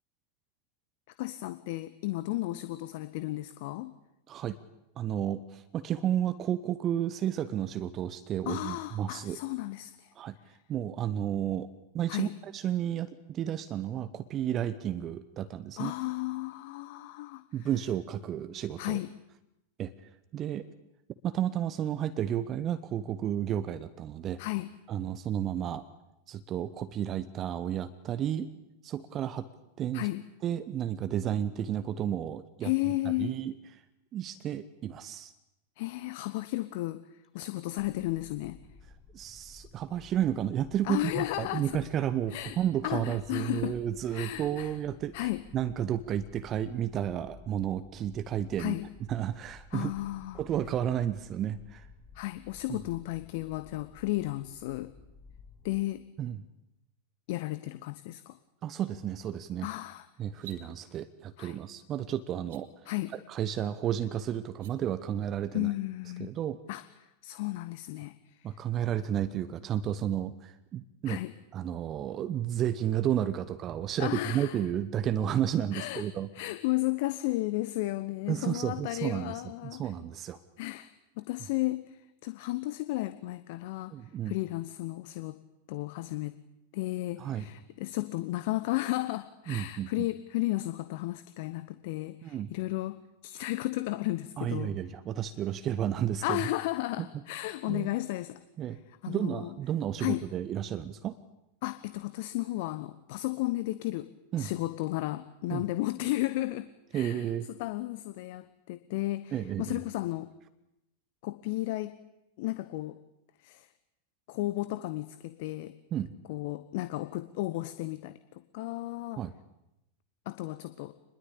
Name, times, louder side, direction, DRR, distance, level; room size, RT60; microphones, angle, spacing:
voice 1, 1.1-3.9 8.5-10.1 12.1-12.3 15.8-17.7 18.8-19.1 24.4-24.7 29.9-30.2 32.6-33.4 35.8-38.6 40.8-41.8 42.3-42.6 42.8-43.8 44.1-44.8 45.1-45.4 48.6-48.9 49.7-50.4 52.1-54.9 55.6-56.1 57.3-58.4 59.6-60.1 61.4-61.6 62.9-63.1 65.5-66.3 66.7-66.8 67.2-68.6 71.1-71.3 74.0-74.6 75.7-76.1 76.3-79.9 80.6-83.9 84.3-85.4 85.7-86.4 86.7-94.7 96.2-98.4 99.0-99.5 100.0-100.3 101.6-110.3 111.2-112.0 112.4-113.0 113.4-113.7 114.3-115.8 116.3-119.2 120.3-120.9, left 18 dB, 50° left, 14 dB, 1.0 m, -34 dB
voice 2, 5.0-9.4 10.2-10.3 10.7-11.7 11.9-12.3 12.5-15.9 17.5-19.0 19.8-19.9 20.3-20.7 21.2-24.4 24.9-25.8 26.3-28.5 28.8-29.5 29.8-30.1 30.4-32.7 33.2-33.5 34.1-35.3 39.1-48.8 49.1-49.9 50.3-51.9 52.7-52.8 56.2-56.4 58.6-59.7 60.2-62.7 63.3-65.7 66.2-66.6 68.4-71.2 71.5-76.3 78.3-79.4 79.8-80.4 83.9-84.3 87.2-87.4 89.5-90.1 92.2-92.5 94.4-96.4 97.7-97.9 98.6-98.8 99.1-101.2 104.3-104.5 105.5-105.6 106.9-107.5 109.3-109.8 115.9-116.1 119.2-119.3, right 10 dB, 30° right, 13 dB, 1.0 m, -32 dB
sound 1, 37.8-55.8, left 4 dB, 5° left, 3.2 m, -55 dB
sound 2, 60.3-60.6 62.4-62.6 64.5-64.7, right 9 dB, 55° right, 3.3 m, -48 dB
27.0 x 21.0 x 8.6 m, 0.89 s
figure-of-eight pair, 90°, 0 cm